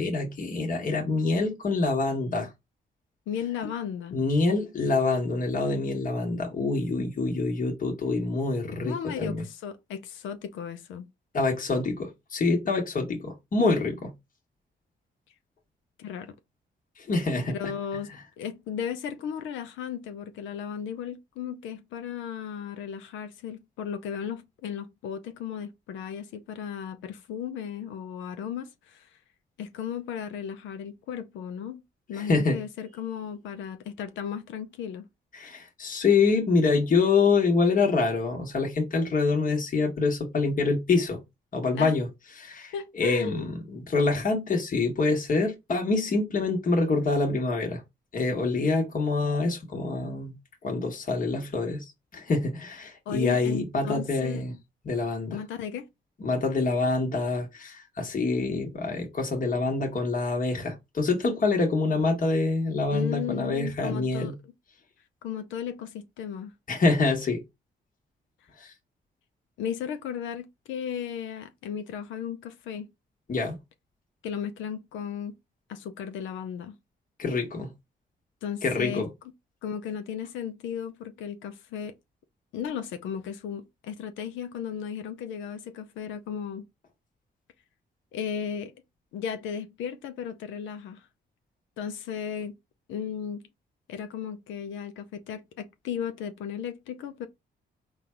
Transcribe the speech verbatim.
Era que era, era miel con lavanda. Miel lavanda. Miel lavanda, un helado de miel lavanda. Uy, uy, uy, uy, uy, tu, tu, y muy Como rico medio también. exo- exótico eso. Estaba exótico, sí, estaba exótico, muy rico. Qué raro. Pero es- debe ser como relajante, porque la lavanda igual como que es para relajarse, por lo que veo en los, en los potes como de spray, así para perfume o aromas, es como para relajar el cuerpo, ¿no? Imagino que debe ser como para estar tan más tranquilo. Sí, mira, yo igual era raro, o sea, la gente alrededor me decía, pero eso es para limpiar el piso o para el baño. Em, relajante, sí, puede ser. Para mí simplemente me recordaba la primavera. Eh, olía como a eso, como a cuando salen las flores. Y Oye, hay patas entonces, de, de lavanda, ¿matas de qué? matas de lavanda, así, eh, cosas de lavanda con la abeja. Entonces, tal cual era como una mata de lavanda con Mm, abeja, como todo, miel. como todo el ecosistema. Sí. Me hizo recordar que en mi trabajo había un café Ya, que lo mezclan con azúcar de lavanda. qué rico, qué Entonces, rico. co- como que no tiene sentido porque el café, no lo sé, como que su estrategia cuando nos dijeron que llegaba ese café era como, eh, ya te despierta pero te relaja. Entonces, mm, era como que ya el café te ac- activa, te pone eléctrico,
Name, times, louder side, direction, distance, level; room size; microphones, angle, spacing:
voice 1, 0.0-2.5 4.1-9.4 11.3-14.1 17.0-17.5 32.1-32.6 35.3-41.2 41.5-42.1 42.4-47.8 48.1-50.3 50.6-51.9 52.1-54.5 54.8-55.4 56.2-64.3 66.7-67.4 68.6-68.7 73.3-73.6 77.2-77.7 78.6-79.1, left 3 dB, 45° left, 1.3 m, -26 dB
voice 2, 3.3-4.2 8.9-11.1 16.0-16.3 17.5-18.1 18.4-29.1 29.6-31.8 32.1-35.1 41.7-41.9 42.7-43.5 53.1-54.5 55.3-55.9 62.9-64.4 65.2-66.5 69.6-72.9 74.2-75.3 75.7-76.7 78.4-79.0 79.6-81.9 82.5-86.6 88.1-88.7 89.1-91.1 91.8-92.5 92.9-93.4 93.9-97.3, left 8 dB, 90° left, 0.5 m, -35 dB
3.7 x 2.3 x 4.3 m
cardioid pair, 65°, 19 cm